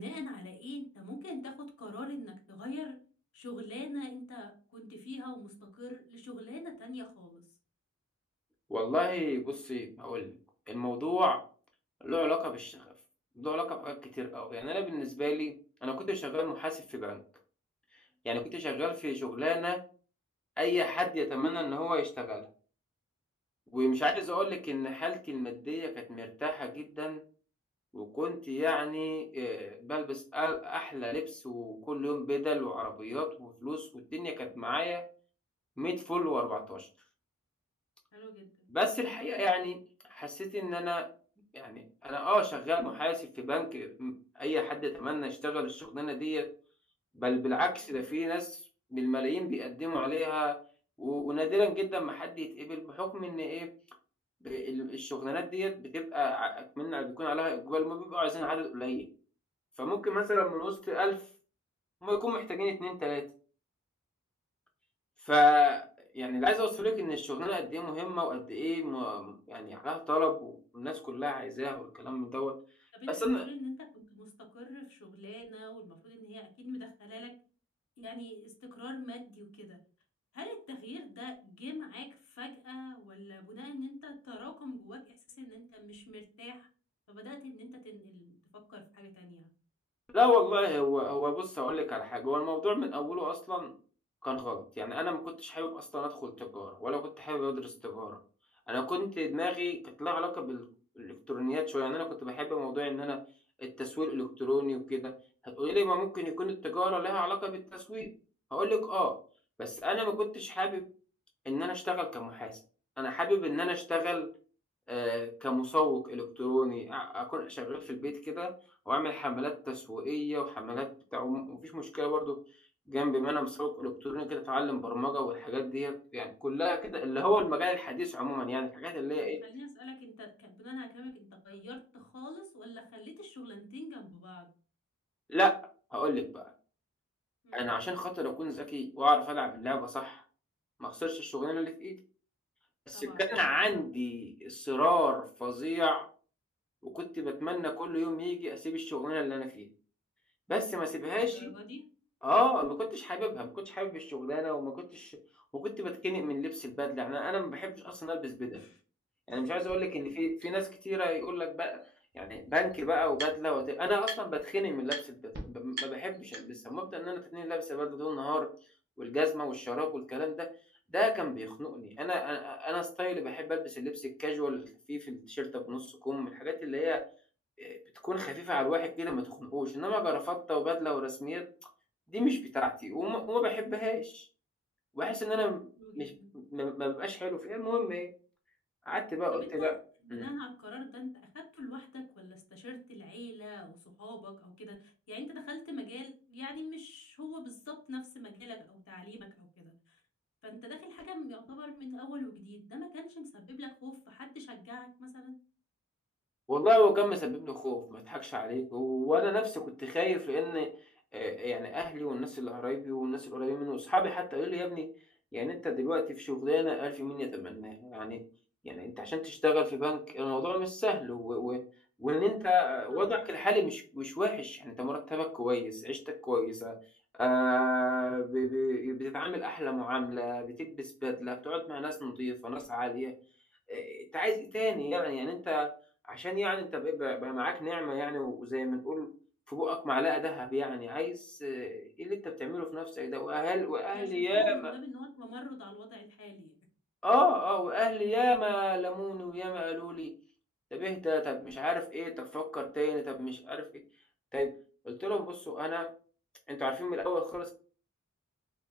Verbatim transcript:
بناءً على إيه أنت ممكن تاخد قرار إنك تغيّر شغلانة أنت كنت فيها ومستقر لشغلانة تانية خالص؟ والله بُصّي هاقول لِك، الموضوع له علاقة بالشغف، له علاقة بحاجات كتير أوي، يعني أنا بالنسبة لي أنا كنت شغّال محاسب في بنك، يعني كنت شغّال في شغلانة أي حد يتمنى إن هو يشتغلها، ومش عايز أقول لِك إن حالتي المادية كانت مرتاحة جدًا، وكنت يعني آآ بالبس أ أحلى لبس وكل يوم بِدَل وعربيات وفلوس والدنيا كانت معايا مِيّة فُل وأربعتاشر. حلو جدًا. بس الحقيقة يعني حسّيت إن أنا يعني أنا آه شغّال محاسب في بنك م أي حد يتمنى يشتغل الشغلانة ديّة، بل بالعكس ده في ناس بالملايين بيقدّموا عليها، و ونادرًا جدًا ما حد يتقبل بحكم إن إيه، ب ال الشغلانات ديّة بتبقى ع أكمن بيكون عليها إقبال، هُم بيبقوا عايزين عدد قليل، فممكن مثلًا من وسط ألف هُم يكونوا محتاجين اتنين، تلاتة. ف يعني اللي عايز أوصّله لِك إن الشغلانة قد إيه مهمة وقد إيه م يعني عليها طلب والناس كلّها عايزاها والكلام من دوّة، طب أنت بس أنا بتقول إن أنت كنت مستقر في شغلانة والمفروض إن هي أكيد مدخّلة لك يعني استقرار مادي وكده، هل التغيير ده جِه معاك فجأة والّا بناء إن أنت تراكم جواك إحساس إن أنت مش مرتاح، فبدأت إن أنت تنقل تفكّر في حاجة تانية؟ لا والله هو هو بُصّي هاقول لِك على حاجة، هو الموضوع من أوّله أصلًا كان غلط، يعني أنا ما كنتش حابب أصلًا أدخل تجارة ولا كنت حابب أدرس تجارة، أنا كنت دماغي كانت ليها علاقة بال بالإلكترونيات شوية، يعني أنا كنت باحب موضوع إن أنا التسويق الإلكتروني وكده، هتقولي لي ما ممكن يكون التجارة ليها علاقة بالتسويق، هاقول لِك آه، بس أنا ما كنتش حابب إن أنا أشتغل كمحاسب، أنا حابب إن أنا أشتغل آآ كمسوّق إلكتروني، أ أكون شغّال في البيت كده وأعمل حملات تسويقية وحملات بتاع وم وما فيش مشكلة برضه جنب ما أنا مسوّق إلكتروني كده أتعلّم برمجة والحاجات ديّة، يعني كُلّها كده اللي هو المجال الحديث عمومًا يعني، الحاجات اللي هي طب إيه خلّيني أسألك أنت ك بناءً على كلامك أنت غيّرت خالص والّا خلّيت الشغلانتين جنب بعض؟ لأ، هاقول لِك بقى، أنا إمم. عشان خاطر أكون ذكي وأعرف ألعب اللعبة صح، ما اخسرش الشغلانة اللي في إيدي، بس طبعًا. كان عندي إصرار فظيع وكنت باتمنى كل يوم ييجي أسيب الشغلانة اللي أنا فيها، بس ما اسيبهاش للدرجة دي! آه، ما كنتش حاببها، ما كنتش حابب الشغلانة وما كنتش وكنت باتخنق من لبس البدلة، يعني أنا ما باحبش أصلًا ألبس بدل، يعني مش عايز أقول لِك إن في في ناس كتيرة يقول لك بقى يعني بنك بقى وبدلة وت أنا أصلًا باتخنق من لبس البدل، ب ما باحبش ألبسها، ومبدأ إن أنا تتنّيني لابسة بدلة طول النهار والجزمة والشراب والكلام ده، ده كان بيخنقني، أنا أ أنا ستايلي باحب ألبس اللبس الcasual الخفيف، التيشيرتة بنُص كُم، الحاجات اللي هي آآ بتكون خفيفة على الواحد كده ما تخنقوش، إنما جرافطة وبدلة ورسميات دي مش بتاعتي وما وما باحبهاش، وباحس إن أنا م حلو مش جدًا. ما ما بابقاش حلو فيها، المهم إيه، قعدت بقى طب قُلت أنت لأ إمم. بناءً على القرار ده أنت أخدته لوحدك والّا استشرت العيلة أو صحابك أو كده؟ يعني أنت دخلت مجال يعني مش هو بالضبط نفس مجالك أو تعليمك أو كده، فأنت داخل حاجة م يعتبر من أول وجديد، ده ما كانش مسبب لك خوف فحد شجعك مثلًا؟ والله هو كان مسبب لي خوف ما اضحكش عليكِ، وأنا نفسي كنت خايف لإن آآ يعني أهلي والناس اللي قرايبي والناس القريبين مني وأصحابي حتى قالوا لي: "يا ابني يعني أنت دلوقتي في شغلانة ألف مين يتمناها، يعني يعني أنت عشان تشتغل في بنك الموضوع مش سهل و و وإن أنت وضعك فاهماك. الحالي مش مش وِحِش، يعني أنت مرتبك كويس، عيشتك كويسة، آآ ب ب بتتعامل أحلى معاملة، بتلبس بدلة، بتقعد مع ناس نضيفة، ناس عالية." آآ أنت عايز إيه تاني يعني؟ يعني أنت عشان يعني أنت ب ب بقى معاك نعمة يعني وزي ما نقول في بُقّك معلقة دهب يعني، عايز آه، إيه اللي أنت بتعمله في نَفْسك ده؟ وأهل أنت وأهلي عشان تاخده من ياما باب إن هو تمرُّد على الوضع الحالي. آه، آه، وأهلي ياما لَموني وياما قالوا لي: "طَب اهدى، طَب مش عارف إيه، طَب فكّر تاني، طَب مش عارف إيه." طيب قُلت لهم: "بُصّوا أنا أنتم عارفين من الأول خالص"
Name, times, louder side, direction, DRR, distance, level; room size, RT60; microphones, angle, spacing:
voice 1, 0.0-3.0 3.3-7.5 24.0-24.2 38.1-38.6 47.8-48.0 72.9-77.4 78.0-79.8 80.3-86.7 87.1-89.5 129.2-134.5 137.4-137.7 142.9-143.4 143.7-143.8 151.3-151.9 158.5-158.8 159.3-159.4 160.0-160.2 185.8-186.3 189.3-189.8 190.0-200.0 200.4-205.3 222.9-223.4 243.9-246.5, left 2 dB, 65° left, 3 dB, 0.5 m, -45 dB
voice 2, 8.7-10.3 10.7-11.4 12.0-12.8 13.4-15.5 15.8-17.2 18.2-19.8 20.6-22.4 23.7-27.2 27.9-35.0 35.8-36.9 38.7-39.8 40.1-41.1 41.5-46.5 47.1-48.6 48.9-50.6 51.0-53.7 54.4-59.0 59.8-61.2 62.0-63.3 65.3-65.8 66.1-72.6 73.1-73.5 90.1-93.7 94.2-98.2 98.7-100.6 101.0-103.2 103.6-105.1 105.4-108.1 108.5-109.2 109.6-110.8 111.5-112.6 113.0-114.3 114.9-118.5 118.9-122.4 122.9-129.4 135.3-135.6 135.9-136.5 137.5-140.2 140.8-141.9 142.9-146.1 146.9-149.7 150.5-151.5 152.2-155.1 155.5-158.6 159.3-161.8 162.1-168.5 169.0-170.5 170.9-177.0 177.6-177.8 178.0-181.5 182.1-184.3 185.0-185.6 186.0-188.1 188.9-189.7 190.1-190.3 206.5-210.7 211.1-214.9 215.3-218.2 218.6-221.6 222.0-226.8 227.2-233.1 233.7-235.7 236.1-239.1 239.5-244.7 247.0-250.1 250.7-253.7 254.3-254.5 254.8-255.9 256.5-257.5, left 1 dB, 5° left, 2 dB, 0.3 m, -32 dB
sound 1, 159.7-159.8 160.4-160.5 161.8-161.9 162.1-163.6 164.0-164.5 164.9-165.0 165.3-165.4 165.7-166.7, right 2 dB, 45° right, 0.6 m, -41 dB
2.1 x 2.0 x 3.4 m, 0.39 s
head